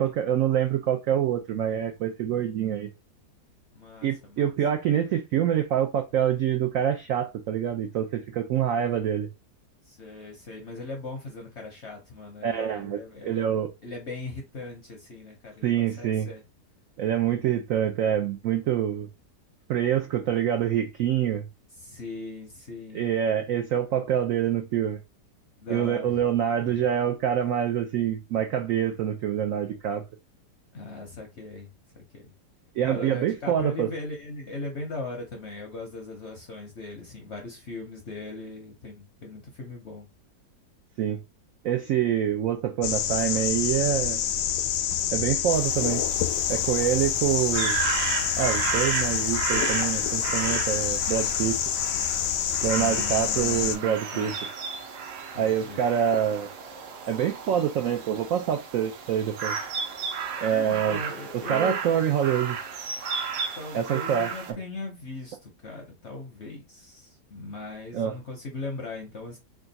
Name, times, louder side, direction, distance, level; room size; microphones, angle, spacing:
voice 1, 0.0-2.9 4.0-9.3 12.4-13.7 15.6-16.3 17.0-19.1 19.7-21.5 22.9-25.0 25.7-30.0 32.8-33.9 41.0-41.2 41.6-44.2 45.1-46.0 46.5-47.8 48.4-51.5 52.6-54.3 55.4-56.5 57.1-59.6 60.4-61.0 61.5-62.6 63.7-64.3 67.9-68.1, right 9 dB, 85° right, 0.7 m, -26 dB
voice 2, 3.7-4.5 9.8-13.5 13.8-16.4 21.8-23.1 25.6-26.2 26.8-26.9 30.7-31.7 32.0-32.3 32.8-40.1 52.8-54.4 55.3-55.8 60.5-61.8 63.5-69.4, left 3 dB, 55° left, 0.7 m, -39 dB
sound 1, 42.8-53.8, left 10 dB, 75° left, 1.0 m, -27 dB
sound 2, 45.5-64.5, right 6 dB, 70° right, 1.2 m, -34 dB
3.5 x 2.3 x 4.0 m
omnidirectional pair, 2.0 m